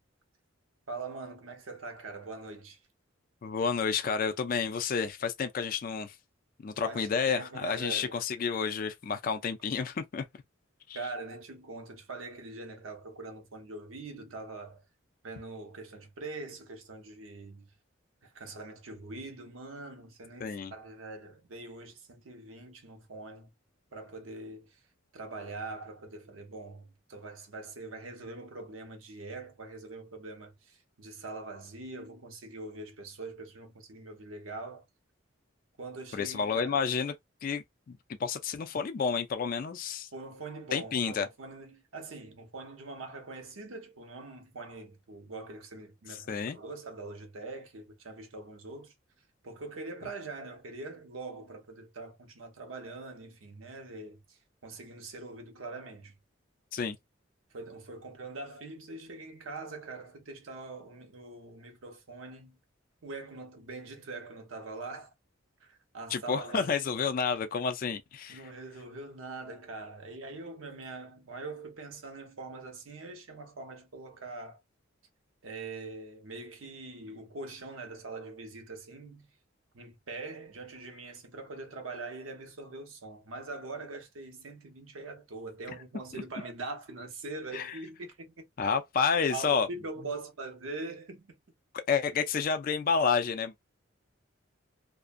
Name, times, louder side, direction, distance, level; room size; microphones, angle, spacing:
voice 1, 0.9-2.8 6.8-8.2 10.9-14.8 15.2-17.7 18.2-23.5 23.9-24.8 25.1-34.8 35.8-36.8 40.1-48.9 49.4-54.4 54.6-56.1 57.5-62.6 63.0-65.1 65.6-66.9 68.3-74.6 75.4-79.3 79.7-88.4 89.3-91.3, right 3 dB, 90° right, 0.7 m, -43 dB
voice 2, 3.4-6.2 6.6-10.2 10.9-11.0 20.4-20.7 36.1-37.1 37.4-40.1 40.7-41.3 46.1-46.6 56.7-57.0 66.1-68.4 86.1-86.2 87.5-87.8 88.6-89.7 91.9-93.6, left 6 dB, 45° left, 0.3 m, -30 dB
2.5 x 2.1 x 2.4 m
head